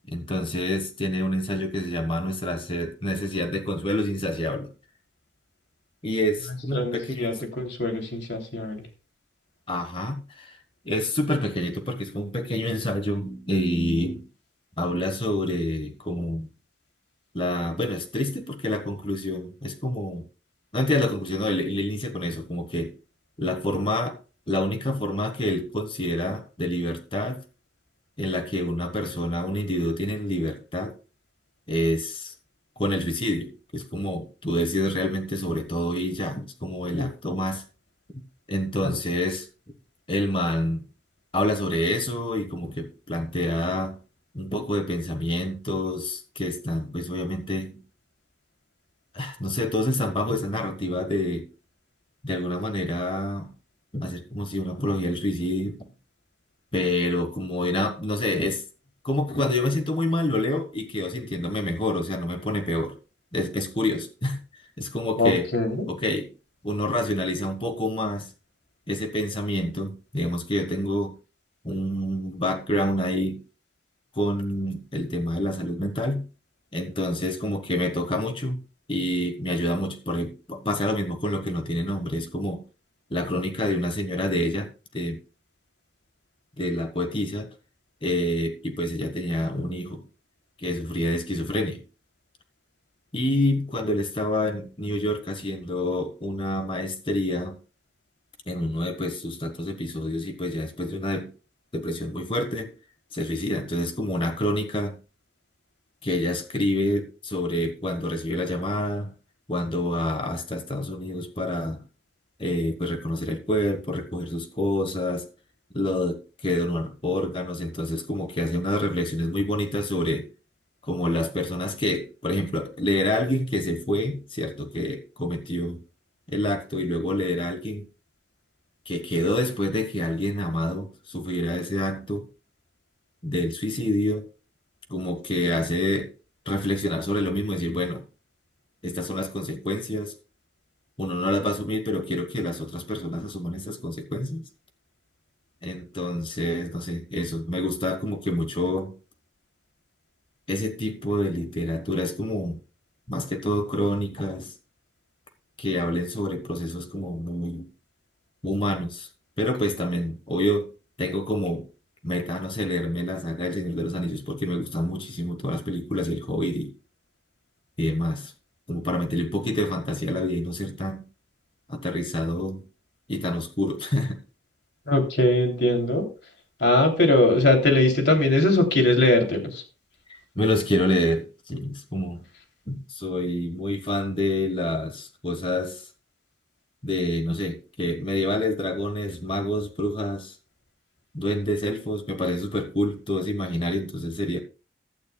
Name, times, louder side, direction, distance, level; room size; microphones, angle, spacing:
voice 1, 0.1-4.7 6.0-7.5 9.7-10.6 10.8-14.2 14.8-16.5 17.3-20.2 20.7-22.9 23.4-24.2 24.5-27.4 28.2-30.9 31.7-32.3 32.8-37.6 38.5-39.5 40.1-40.8 41.3-44.0 44.3-47.8 49.1-51.5 52.2-53.5 53.9-55.9 56.7-58.6 59.0-62.9 63.3-64.4 64.8-65.5 65.9-66.3 66.6-68.3 68.9-71.1 71.6-73.4 74.1-76.2 76.7-78.6 78.9-82.6 83.1-85.2 86.6-87.5 88.0-90.0 90.6-91.8 93.1-97.6 98.5-101.3 101.7-102.7 103.1-105.0 106.0-109.1 109.5-111.8 112.4-115.3 115.7-120.3 120.8-125.8 126.3-127.9 128.8-132.3 133.2-134.2 134.9-136.1 136.5-138.0 138.8-140.1 141.0-144.5 145.6-148.9 150.5-152.6 153.1-154.5 155.6-157.7 158.4-159.1 159.4-160.7 161.0-161.7 162.0-166.7 167.8-168.3 168.7-171.1 171.7-172.6 173.1-174.2 180.1-182.2 182.7-185.9 186.8-190.4 191.1-194.4, left 1 dB, 30° left, 1.3 m, -27 dB
voice 2, 6.7-8.9 36.9-37.1 65.2-65.8 174.9-176.1 176.6-179.6, left 2 dB, 70° left, 3.1 m, -21 dB
15.5 x 12.0 x 2.3 m
head